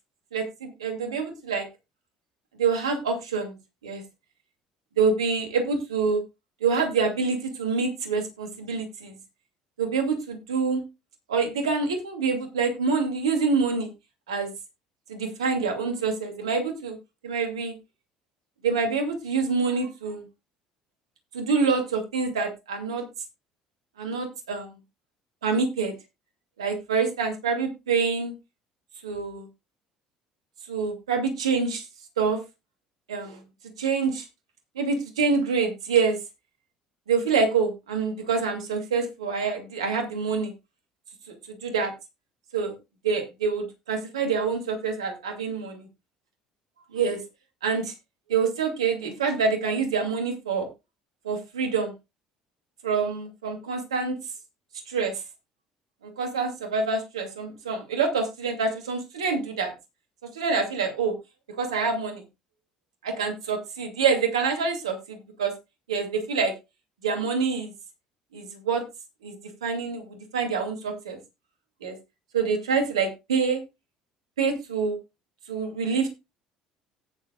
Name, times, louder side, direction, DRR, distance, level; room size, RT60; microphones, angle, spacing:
voice 1, 0.3-1.7 2.5-3.6 3.8-4.0 5.0-6.2 6.6-9.1 9.8-10.8 11.3-13.9 14.3-14.5 15.1-17.0 17.2-17.7 18.6-20.2 21.3-23.0 24.0-24.7 25.4-25.9 26.6-28.3 29.0-29.5 30.7-31.9 32.2-32.4 33.1-33.4 33.8-34.3 34.8-36.2 37.1-40.5 41.5-41.9 42.5-42.7 43.0-45.9 46.9-47.2 47.6-47.9 48.3-50.7 51.2-51.9 52.8-54.2 54.9-55.1 56.0-59.7 60.3-61.1 61.6-62.2 63.0-65.5 65.9-66.5 67.0-67.7 68.3-68.8 69.2-69.4 69.6-71.2 71.8-72.0 72.3-73.6 74.4-75.0 75.5-76.1, right 5 dB, 80° right, 5 dB, 2.5 m, -26 dB
17.5 x 7.2 x 2.4 m, 0.25 s
figure-of-eight pair, 55°, 3 cm